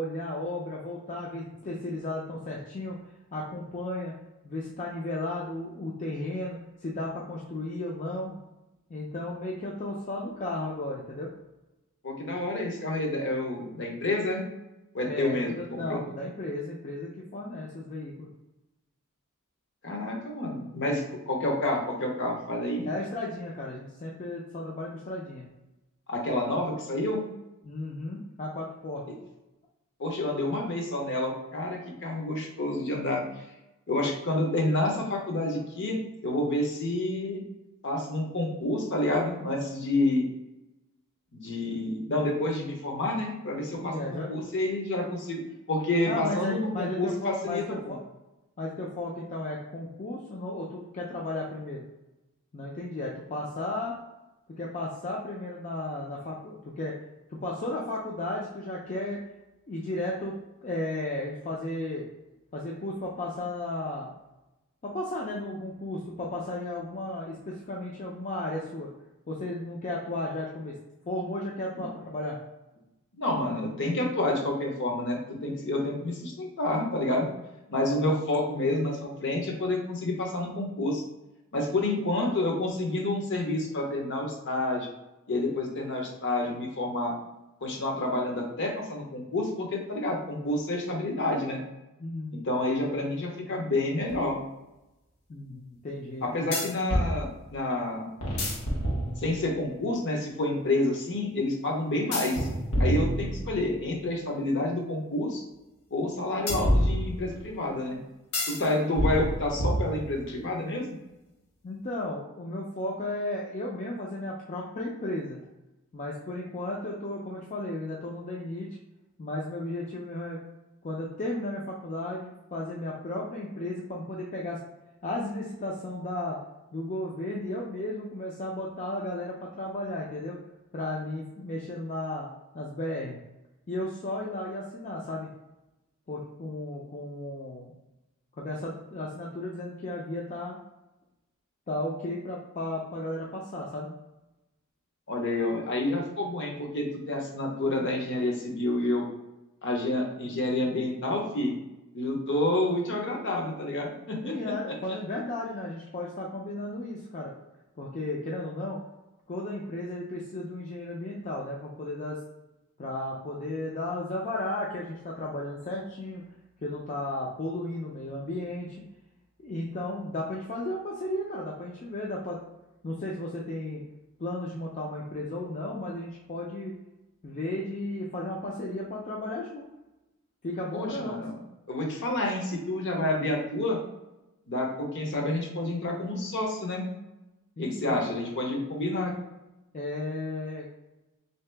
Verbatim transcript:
olhar a obra, voltar, ver se os terceirizados estão certinho, acompanha, ver se está nivelado o terreno, se dá para construir ou não. Então, meio que eu estou só no carro agora, entendeu? Pô, que da hora, esse carro aí é o da empresa? Ou é, é teu mesmo? Não, da empresa, a empresa que fornece os veículos. Caraca, mano. Mas qual que é o carro? Qual que é o carro? Fala aí. É a estradinha, cara. A gente sempre só trabalha com estradinha. Aquela nova que saiu? Uhum. A quatro portas. Poxa, eu andei uma vez só nela. Cara, que carro gostoso de andar. Eu acho que quando eu terminar essa faculdade aqui, eu vou ver se passo num concurso, tá ligado? Antes de... de... Não, depois de me formar, né? Pra ver se eu passo é, no concurso e já consigo. Porque ah, passando no concurso facilita. Mas teu foco então é concurso não, ou tu quer trabalhar primeiro? Não entendi. É tu passar, tu quer passar primeiro na, na faculdade, tu quer, tu passou na faculdade, tu já quer ir direto é, fazer, fazer curso para passar, para passar, né, no curso, para passar em alguma, especificamente em alguma área sua. Você não quer atuar já de começo? Formou, já quer atuar para trabalhar? Não, mano, tem que atuar de qualquer forma, né? Tu tem que, eu tenho que me sustentar, tá ligado? Mas o meu foco mesmo na sua frente é poder conseguir passar no concurso. Mas por enquanto, eu conseguindo um serviço para terminar o estágio, e aí depois de terminar o estágio, me formar, continuar trabalhando até passar no concurso, porque, tá ligado, concurso é estabilidade, né? Hum. Então aí já para mim já fica bem melhor. Hum, entendi. Apesar que na, na... sem ser concurso, né, se for empresa assim, eles pagam bem mais. Aí eu tenho que escolher entre a estabilidade do concurso ou o salário alto de empresa privada, né? Tu, tá, tu vai optar só pela empresa privada mesmo? Então, o meu foco é eu mesmo fazer minha própria empresa. Mas por enquanto eu tô, como eu te falei, eu ainda estou no D N I T, mas meu objetivo mesmo é, quando eu terminar minha faculdade, fazer minha própria empresa para poder pegar as licitações da, do governo e eu mesmo começar a botar a galera para trabalhar, entendeu? Para mim mexendo na, nas B R. E eu só ir lá e assinar, sabe? Com, com, com a minha assinatura dizendo que a via tá, tá ok pra, pra, pra galera passar, sabe? Olha aí, ó. Aí já ficou bom, hein? Porque tu tem a assinatura da engenharia civil e eu a engenharia ambiental, filho. Juntou muito agradável, tá ligado? Sim, é, é verdade, né? A gente pode estar combinando isso, cara. Porque, querendo ou não, toda empresa ele precisa de um engenheiro ambiental, né? Para poder dar para poder dar os alvará, que a gente está trabalhando certinho, que não está poluindo o meio ambiente. Então, dá para a gente fazer uma parceria, cara, dá para a gente ver, dá pra... não sei se você tem planos de montar uma empresa ou não, mas a gente pode ver de fazer uma parceria para trabalhar junto. Fica bom, não? Eu vou te falar, hein, se tu já vai abrir a tua, dá, quem sabe a gente pode entrar como sócio, né? O que, que você acha? A gente pode combinar. É...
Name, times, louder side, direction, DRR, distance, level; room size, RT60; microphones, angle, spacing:
voice 1, 0.0-4.1 4.4-8.4 8.9-11.3 15.1-18.3 22.9-25.5 27.6-29.0 43.8-44.4 46.1-48.0 48.6-51.8 52.5-53.9 54.6-57.0 57.3-59.2 59.7-62.0 62.5-64.1 64.8-68.9 69.3-70.7 71.0-72.4 72.8-72.9 77.8-78.0 92.0-92.4 95.3-96.5 108.8-109.0 111.6-115.4 115.9-118.8 119.2-120.4 120.8-124.6 125.0-126.4 126.7-130.4 130.7-132.3 132.5-133.2 133.7-135.3 136.1-137.7 138.4-140.6 141.7-143.9 154.2-157.3 157.8-158.8 159.3-162.2 162.8-166.3 166.6-168.8 169.4-172.4 172.8-173.8 174.2-176.8 177.2-179.7 180.4-181.1 187.6-188.0 188.9-189.2 189.7-190.7, left 1 dB, 35° left, -3 dB, 0.4 m, -34 dB
voice 2, 12.0-14.4 14.9-16.0 19.8-22.9 26.1-27.2 30.0-33.2 33.9-37.4 37.8-40.2 41.3-45.4 45.7-47.9 71.8-71.9 73.2-77.3 77.7-81.0 81.5-84.9 85.3-87.1 87.6-91.6 92.3-94.4 96.2-98.1 99.2-102.5 102.8-105.4 105.9-108.0 108.5-111.0 145.1-149.1 149.6-151.5 151.9-154.3 180.7-181.3 181.7-183.8 184.5-186.9 187.6-189.1, left 1 dB, 55° left, 1 dB, 0.8 m, -29 dB
sound 1, 94.1-94.2 96.5-97.1 98.2-99.5 102.1-103.8 106.5-107.5 108.3-108.6 109.0-110.3, equal, 90° left, 1.1 m, -28 dB
3.6 x 2.8 x 3.3 m, 0.97 s
head